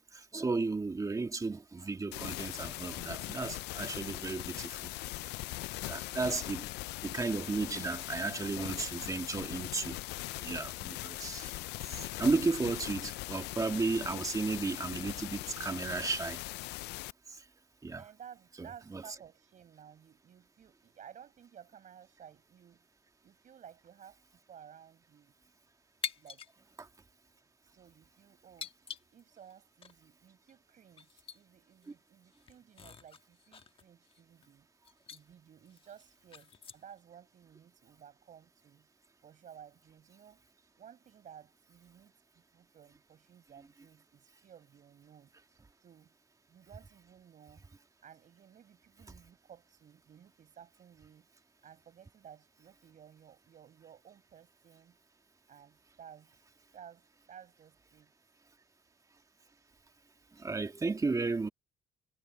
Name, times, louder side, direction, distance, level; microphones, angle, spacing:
voice 1, 0.1-4.9 5.2-5.3 5.8-6.7 7.0-10.0 10.4-11.5 11.9-16.4 17.3-17.4 17.8-18.0 18.9-19.0 26.8-26.9 60.3-61.5, right 3 dB, 20° right, 1.7 m, -34 dB
sound 1, 2.1-17.1, left 20 dB, 80° left, 0.4 m, -40 dB
voice 2, 17.9-22.8 23.2-25.3 26.2-26.4 27.6-28.7 29.1-34.7 35.1-38.9 39.2-40.4 40.8-45.3 45.8-46.1 46.5-47.6 48.0-51.3 51.6-55.0 55.5-58.1, right 8 dB, 50° right, 6.1 m, -56 dB
sound 2, 26.0-26.5 26.8-27.0 27.7-27.9 28.6-29.5 29.8-29.9 30.5-30.6 30.9-31.4 31.8-31.9 32.3-34.5 34.8-35.2 35.6-37.0, left 6 dB, 35° left, 1.4 m, -45 dB
cardioid pair, 110°, 17 cm